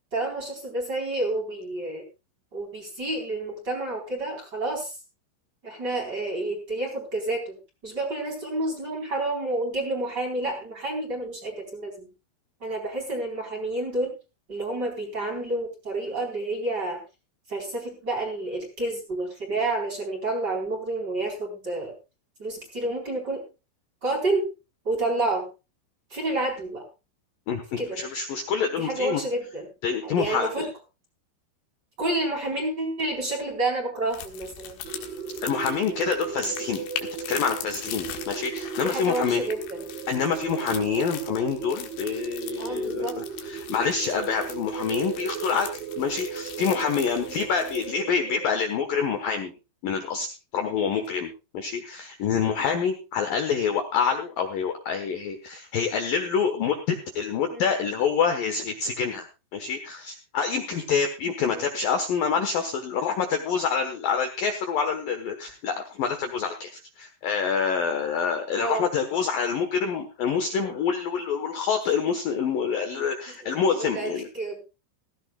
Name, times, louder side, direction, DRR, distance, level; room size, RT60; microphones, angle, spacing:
voice 1, 0.1-2.0 2.5-4.9 5.6-7.6 7.8-12.1 12.6-14.1 14.5-17.0 17.5-21.9 22.4-23.4 24.0-24.5 24.8-25.5 26.1-26.9 27.8-28.0 28.8-29.7 30.0-30.7 32.0-34.8 38.8-39.8 42.6-43.2 57.5-57.7 61.5-61.7 68.5-68.9 72.9-73.0 73.4-74.6, right 2 dB, 20° right, 2 dB, 4.2 m, -29 dB
voice 2, 27.5-29.2 29.8-30.7 35.4-36.8 37.3-39.4 40.1-45.7 46.0-49.5 49.8-50.3 50.5-59.3 59.5-66.7 67.0-74.3, left 6 dB, 65° left, 6 dB, 2.4 m, -27 dB
sound 1, 34.1-47.9, left 10 dB, 80° left, 4.1 m, -41 dB
sound 2, 34.8-48.5, right 7 dB, 75° right, 4.5 m, -36 dB
17.0 x 15.5 x 2.4 m, 0.29 s
omnidirectional pair, 5.5 m